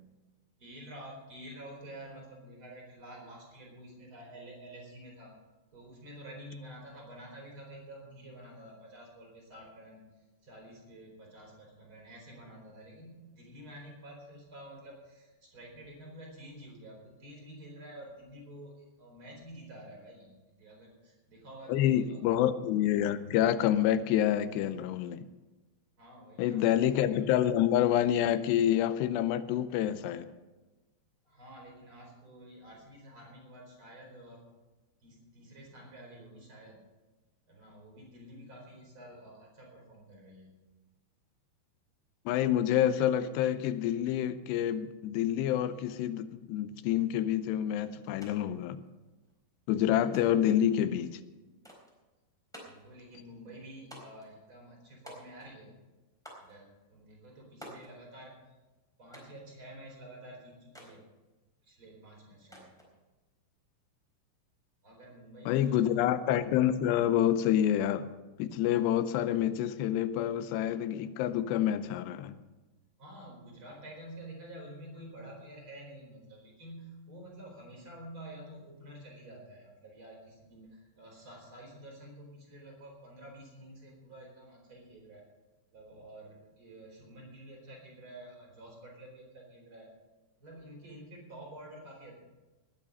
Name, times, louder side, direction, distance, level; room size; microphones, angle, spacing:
voice 1, 0.6-5.4 5.7-10.0 10.4-22.2 26.0-26.7 31.2-34.5 35.0-36.8 37.5-40.6 52.6-55.7 56.4-58.6 59.0-61.0 61.6-62.7 64.8-65.9 73.0-85.3 85.7-89.9 90.4-92.1, right 1 dB, 30° right, 4.8 m, -49 dB
voice 2, 21.7-25.3 26.4-30.3 42.3-48.8 49.7-51.2 65.5-68.1 68.4-72.4, left 11 dB, 90° left, 2.8 m, -27 dB
Wallet drop, 48.2-48.3 48.6-49.4 50.1-50.5 51.6-52.0 52.5-52.9 53.9-54.3 55.1-55.6 56.2-56.5 57.6-57.9 59.1-59.4 60.7-61.0 62.5-62.9, equal, ahead, 3.4 m, -50 dB
19.5 x 8.9 x 5.4 m
omnidirectional pair, 4.8 m